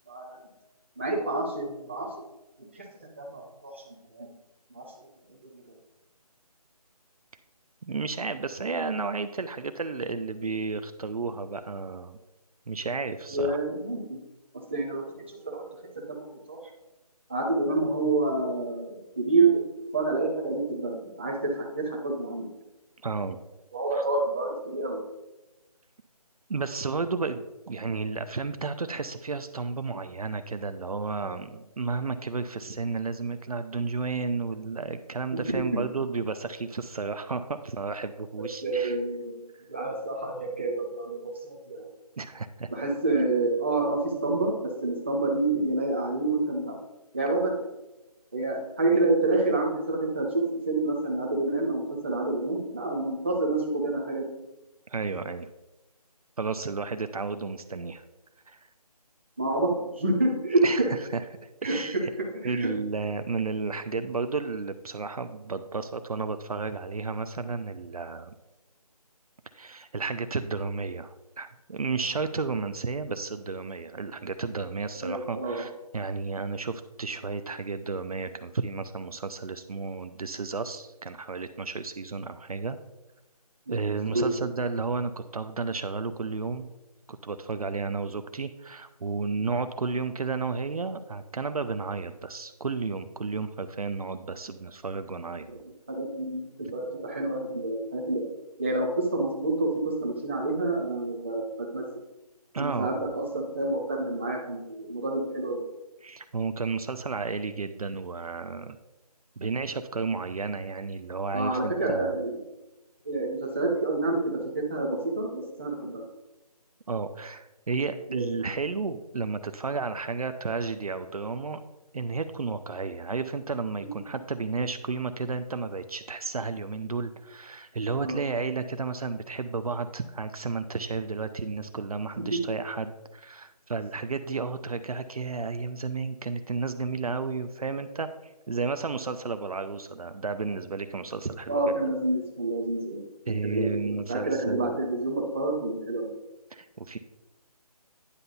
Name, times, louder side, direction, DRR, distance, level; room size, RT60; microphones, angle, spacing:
voice 1, 0.1-0.4 1.0-2.1 2.7-2.8 3.2-3.7 4.1-4.3 4.7-4.8 5.5-5.7 13.3-14.2 14.7-15.6 16.1-16.6 17.3-19.6 19.9-22.4 23.7-25.0 35.3-35.6 38.6-39.4 39.7-41.8 42.7-46.8 47.1-47.5 48.3-54.2 59.4-60.9 61.6-61.8 62.4-62.7 75.0-75.7 83.7-83.8 84.1-84.3 95.5-98.2 98.6-101.8 102.6-105.6 111.3-112.4 113.0-116.0 118.1-118.3 128.0-128.2 132.3-132.4 141.5-146.1, right 2 dB, 20° right, -1 dB, 0.9 m, -28 dB
voice 2, 7.8-12.2 12.7-13.6 23.0-23.4 26.5-38.9 42.2-42.7 54.9-55.5 56.4-58.0 58.5-58.7 60.6-60.8 61.1-61.2 61.6-62.1 62.4-68.3 69.5-82.8 83.7-86.7 87.2-95.5 102.5-102.9 106.0-108.8 109.4-112.2 116.9-121.6 121.9-141.6 143.3-144.8 146.5-147.0, right 4 dB, 65° right, 9 dB, 0.6 m, -32 dB
9.9 x 5.5 x 4.1 m, 1.0 s
figure-of-eight pair, 175°, 20 cm